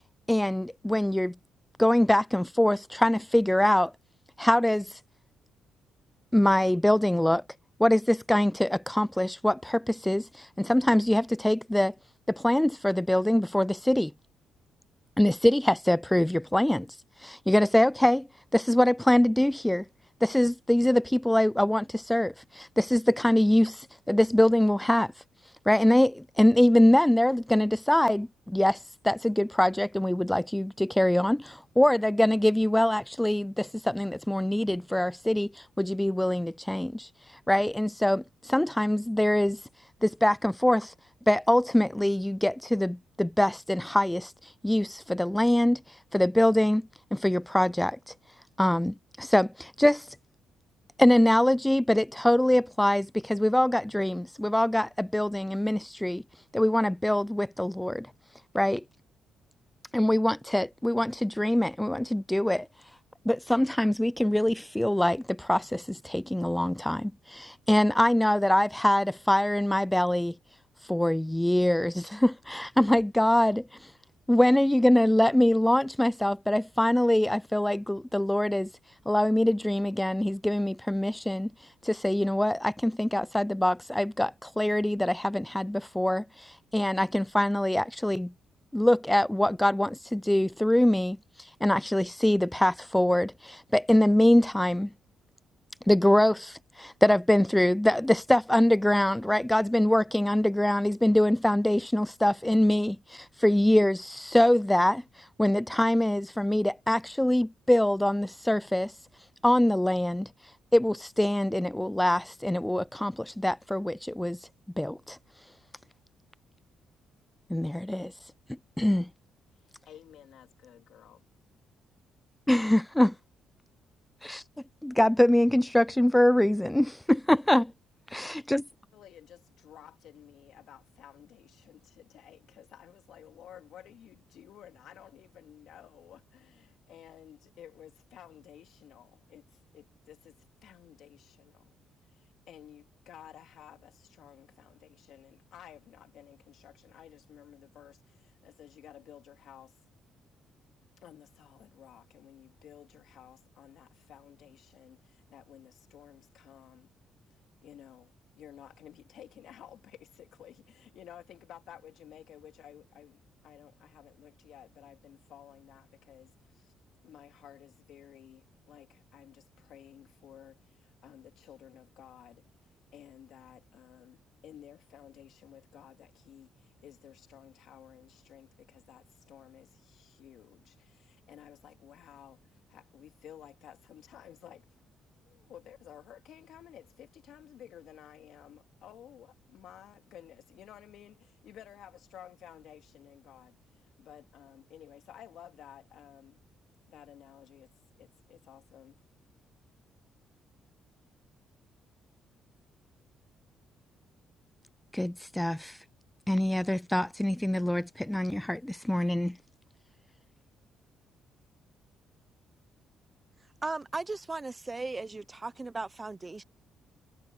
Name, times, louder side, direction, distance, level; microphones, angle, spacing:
voice 1, 0.3-1.3 1.8-3.9 4.4-5.0 6.3-7.4 7.8-11.9 12.3-14.1 15.2-16.9 17.2-18.3 18.5-19.8 20.2-25.1 25.7-39.6 40.0-40.9 41.3-46.8 47.1-48.0 48.6-50.2 51.0-56.2 56.5-58.1 58.5-58.8 59.9-62.7 63.3-70.3 70.9-73.9 74.3-78.7 79.1-81.5 81.8-88.3 88.7-94.9 95.9-108.9 109.4-110.3 110.7-114.4 114.8-115.2 117.5-118.1 118.8-119.1 122.5-123.1 124.2-124.4 124.8-127.7 128.1-128.6 204.9-205.8 206.3-209.4, left 1 dB, 5° left, 0.3 m, -24 dB
voice 2, 119.5-121.2 128.9-141.7 142.0-149.8 151.0-156.9 157.6-166.7 167.0-172.4 172.9-184.8 185.3-196.4 196.9-197.7 198.0-199.0, left 10 dB, 75° left, 3.5 m, -53 dB
voice 3, 213.6-216.4, right 3 dB, 25° right, 0.8 m, -36 dB
cardioid pair, 90°, 0 cm